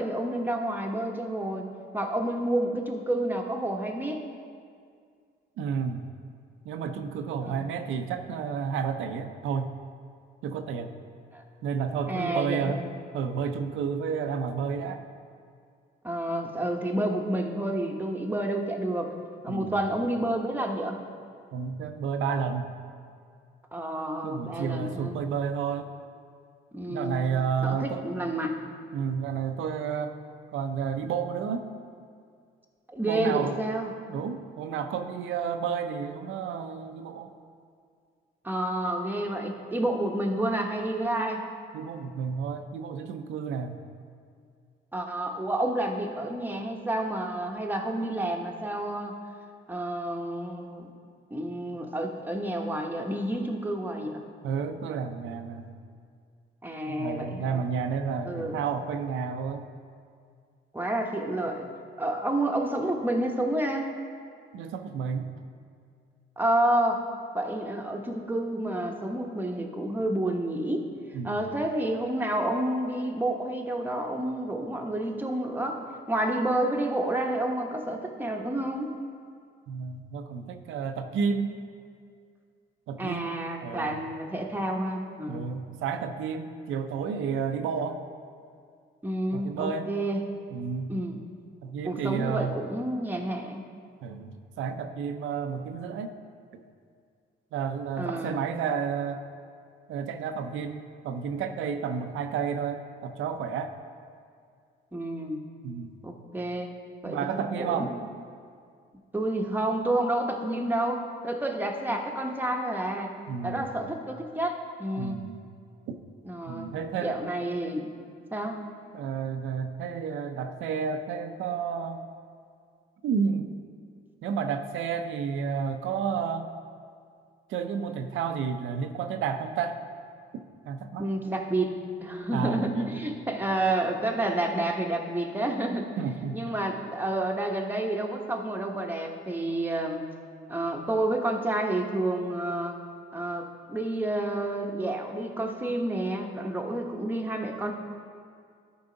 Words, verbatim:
thì ông nên ra ngoài bơi cho rồi, hoặc ông nên mua một cái chung cư nào có hồ hai mét. Ừ. Nếu mà chung cư có hồ hai mét thì chắc ờ, hai ba tỷ ấy. Thôi chưa có tiền, nên là thôi cứ À bơi vậy. ở ở bơi chung cư với ra ngoài bơi đã. Ờ, ừ, thì bơi một mình thôi thì tôi nghĩ bơi đâu chả được. Ờ, Ừ. một tuần ông đi bơi mấy lần vậy? Còn cái bơi ba lần, cứ Ờ, buổi ba chiều là lần xuống hả? bơi bơi thôi. Ừ, Dạo này sở ờ, thích tôi, lành mạnh. ừ, dạo này tôi ờ, còn ờ, đi bộ nữa. hôm Ghê vậy nào sao? Đúng, hôm nào không đi ờ, bơi thì cũng ờ, đi bộ. Ờ, ghê vậy, đi bộ một mình luôn à hay đi với ai? Đi bộ một mình thôi, đi bộ dưới chung cư này. Ờ, ủa ông làm việc ở nhà hay sao mà hay là không đi làm mà sao ờ, ừm, ở ở nhà hoài vậy, đi dưới chung cư hoài vậy? Ừ, tôi làm ở nhà mà. À vậy Làm, làm hả? ở nhà nên là thể Ừ, thao ở quanh nhà thôi. quá là tiện lợi. Ờ, ông ông sống một mình hay sống với ai? Nhưng sống một mình. Ờ, vậy hả? Ở chung cư mà sống một mình thì cũng hơi buồn nhỉ. Ừ. Ờ, thế thì hôm nào ông đi bộ hay đâu đó ông rủ mọi người đi chung nữa. Ngoài đi bơi với đi bộ ra thì ông còn có sở thích nào nữa không? Ừ, tôi còn thích ờ, tập gym. Tập gym. À, Ờ, làm thể thao ha. Ừ. ừ, sáng tập gym, chiều tối thì ờ, đi bộ Ừ, hoặc đi bơi. ok. Ừ. Ừ. Tập gym Cuộc thì sống như vậy ờ, cũng nhàn hạ. ừ, sáng tập gym uh, một tiếng rưỡi, là, là dắt xe Ừ. máy ra, ờ, chạy ra phòng gym. Phòng gym cách đây tầm một hai cây thôi, tập cho khỏe. Ừ. Ừ. Ok. Vậy Bà thì có tập cũng gym ổn. không? Tôi thì không, tôi không đâu có tập gym đâu. Tôi, tôi chỉ đạp xe đạp với con trai thôi à. Ừ. Đó là sở thích tôi thích nhất. Ừ. Ừ. Ừ. Rồi, Thế, thế, dạo này thì sao? ờ, thế ờ, đạp xe thế có, ừ, nếu mà đạp xe thì ờ, có ờ, chơi những môn thể thao gì là liên quan tới đạp không ta? Đang thắc mắc. Ừ, đạp vịt. À, đạp vịt. Ờ, tức là đạp đạp thì đạp vịt á. Nhưng mà ở đây gần đây thì đâu có sông rồi đâu mà đạp thì ờ, ờ, tôi với con trai thì thường ờ, ờ, đi ờ, dạo đi coi phim nè, rảnh rỗi thì cũng đi hai mẹ con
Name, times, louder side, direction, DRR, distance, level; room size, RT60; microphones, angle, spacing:
voice 1, 0.0-1.6 1.9-4.2 7.4-7.7 11.3-11.4 12.1-12.9 16.0-19.1 19.4-21.0 23.7-25.1 26.7-27.2 27.6-28.6 32.9-33.9 38.4-41.4 44.9-49.1 49.7-50.9 51.3-54.2 56.6-57.6 58.2-58.6 60.7-61.7 62.0-63.9 66.4-67.1 67.3-70.9 71.2-75.8 76.1-78.9 83.0-85.5 89.0-90.2 90.9-91.2 91.8-93.6 98.0-98.4 104.9-105.4 106.0-106.7 107.0-107.3 107.5-107.9 109.1-113.1 113.4-115.2 116.2-117.9 118.3-118.6 131.0-131.7 132.0-135.9 136.3-140.0 140.5-142.7 143.1-147.7, right 1 dB, 10° right, 2 dB, 1.0 m, -29 dB
voice 2, 5.6-6.1 6.6-9.7 10.4-10.9 11.6-12.8 13.1-15.0 19.5-19.7 21.5-22.7 24.2-25.9 26.9-28.0 28.9-30.2 30.5-31.7 33.1-33.6 34.1-37.3 41.7-43.8 54.4-55.7 56.9-59.7 64.5-65.3 71.1-71.5 79.7-81.5 82.9-84.0 85.3-88.0 89.3-89.9 90.5-90.9 91.6-92.6 94.0-96.2 97.5-99.2 99.9-103.7 105.6-106.0 107.1-107.9 113.3-113.7 115.0-115.4 115.9-116.0 116.5-117.2 118.9-122.0 123.0-123.5 124.2-126.5 127.5-129.8 130.6-131.1 132.3-133.0 136.0-136.5, right 6 dB, 80° right, 7 dB, 0.6 m, -31 dB
13.0 x 4.8 x 3.9 m, 2.2 s
cardioid pair, 90°, 20 cm